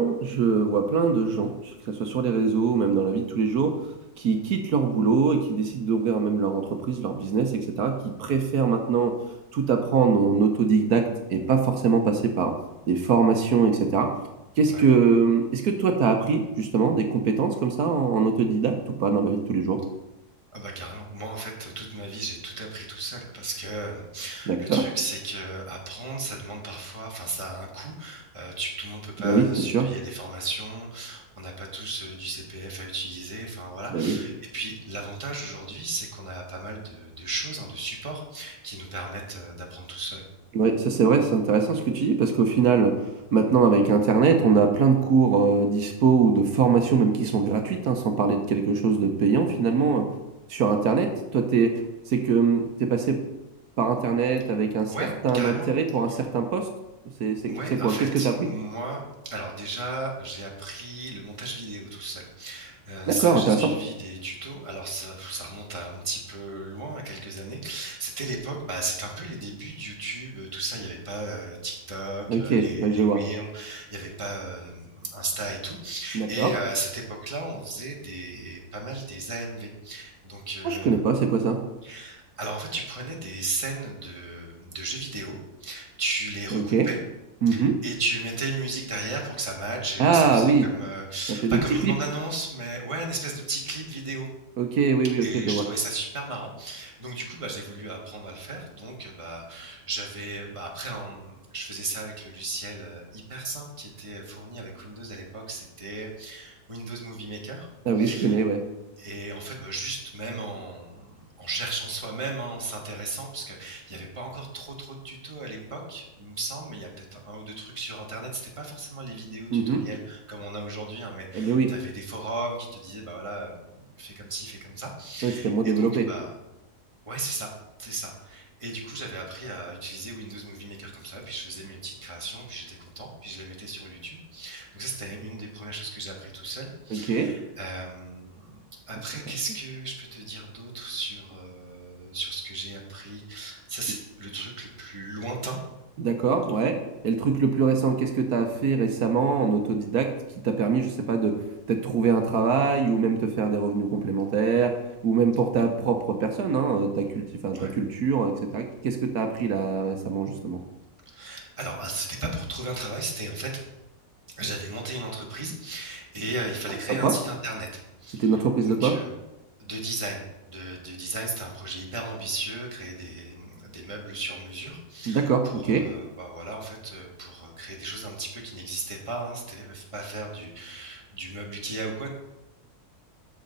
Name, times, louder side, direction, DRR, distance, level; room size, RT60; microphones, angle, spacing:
voice 1, 0.0-1.5 1.9-3.7 4.2-7.9 8.2-9.1 9.5-12.5 12.9-14.1 14.6-19.8 24.5-24.8 29.2-29.4 29.7-29.9 33.9-34.2 40.5-42.9 43.3-50.1 50.5-51.8 52.1-53.2 53.8-54.9 55.2-56.7 57.2-57.9 58.2-58.5 63.1-63.6 72.3-73.2 76.1-76.5 80.6-81.6 86.5-86.9 87.4-87.7 90.0-90.6 91.4-91.6 91.8-91.9 94.6-95.6 107.9-108.6 119.5-119.8 121.3-121.7 125.2-126.1 136.9-137.3 146.0-146.7 147.0-150.1 150.4-151.4 151.7-154.7 155.0-160.6 167.0-167.1 168.2-168.9 175.1-175.9, right 5 dB, 75° right, 5 dB, 1.4 m, -22 dB
voice 2, 20.5-40.3 54.8-55.7 56.1-56.2 57.5-81.0 81.8-87.0 87.5-94.3 95.2-107.7 108.0-108.4 109.0-126.3 127.0-127.5 127.8-138.5 138.9-145.6 157.5-157.7 161.0-163.6 164.4-167.7 168.0-169.1 169.6-182.1, right 2 dB, 20° right, 0 dB, 1.4 m, -35 dB
12.5 x 5.2 x 4.0 m, 0.97 s
omnidirectional pair, 1.7 m